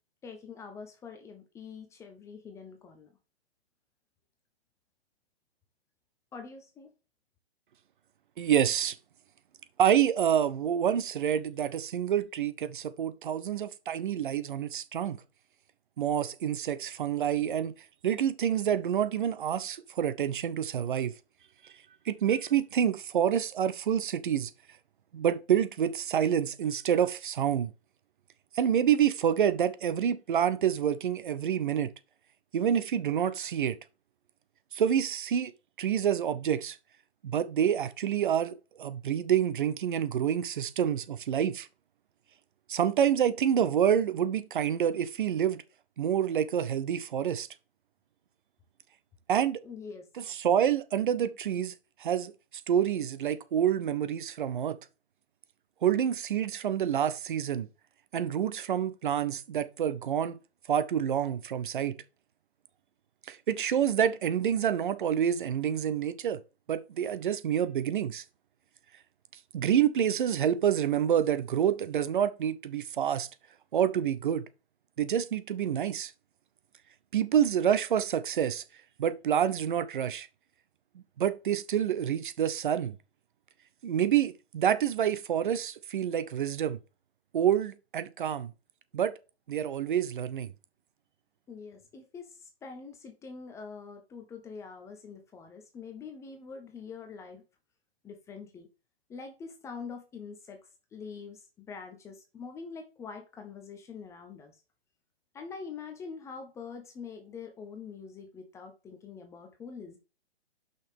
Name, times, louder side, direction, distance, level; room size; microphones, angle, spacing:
voice 1, 0.2-3.1 6.3-6.9 49.6-50.1 91.5-97.4 98.0-98.7 99.1-104.5 105.3-110.0, left 5 dB, 10° left, 0.7 m, -44 dB
voice 2, 8.4-9.0 9.8-15.2 16.0-17.7 18.0-21.1 22.1-24.5 25.1-27.7 28.6-31.9 32.5-33.8 34.7-35.5 35.8-36.8 37.2-41.7 42.7-45.6 46.0-47.5 49.3-49.6 50.3-51.7 52.0-52.3 52.7-54.8 55.8-57.7 58.1-60.4 60.7-62.0 63.3-66.4 66.7-68.2 69.5-73.3 73.7-74.4 75.0-76.1 77.1-78.6 79.0-80.3 81.2-83.0 83.8-86.8 87.3-88.5 88.9-89.1 89.5-90.5, right 9 dB, 50° right, 0.8 m, -27 dB
6.2 x 5.7 x 5.4 m
figure-of-eight pair, 135°, 32 cm